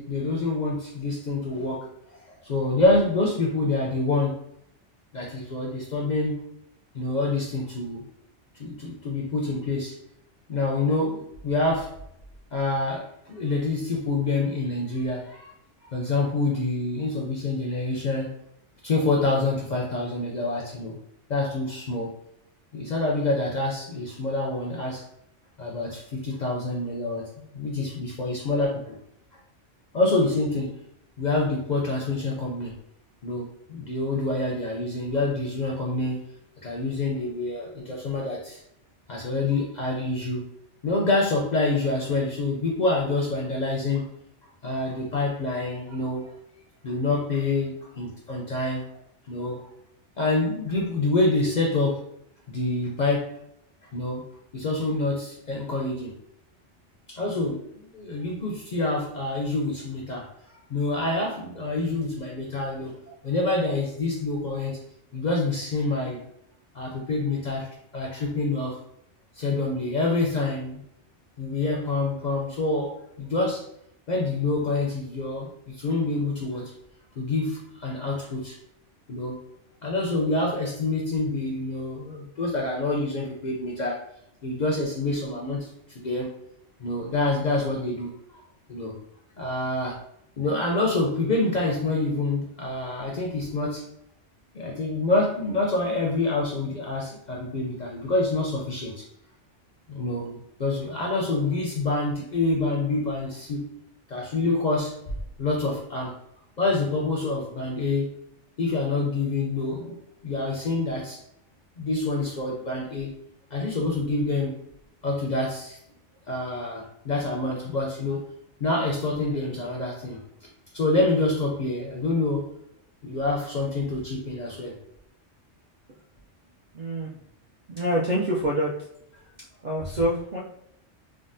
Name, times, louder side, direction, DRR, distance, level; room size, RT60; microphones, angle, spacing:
voice 1, 0.0-1.9 2.4-4.4 5.1-6.4 6.9-8.0 8.6-9.9 10.5-11.9 12.5-15.5 15.9-18.3 18.8-21.0 21.3-22.1 22.7-25.0 25.6-29.0 29.9-30.7 31.2-32.7 33.2-36.2 36.6-38.6 39.1-40.5 40.8-44.1 44.6-46.3 46.8-48.8 49.3-49.7 50.2-52.0 52.5-53.3 53.9-54.2 54.5-56.2 57.1-63.0 63.2-64.8 65.1-66.2 66.7-68.8 69.3-70.8 71.4-73.6 74.1-76.7 77.2-78.6 79.1-79.4 79.8-84.0 84.4-85.7 85.9-86.3 86.8-88.1 88.7-89.0 89.4-90.0 90.4-93.8 94.5-99.0 99.9-103.7 104.1-105.0 105.4-106.1 106.6-108.1 108.6-110.0 110.2-111.2 111.8-113.1 113.5-114.5 115.0-115.8 116.3-118.3 118.6-120.2 120.7-122.5 123.0-124.7, left 2 dB, 55° left, -2 dB, 0.5 m, -27 dB
voice 2, 126.7-127.1 127.7-128.7 129.6-130.4, equal, 65° right, -4 dB, 0.4 m, -26 dB
3.6 x 2.0 x 2.6 m, 0.76 s
omnidirectional pair, 1.2 m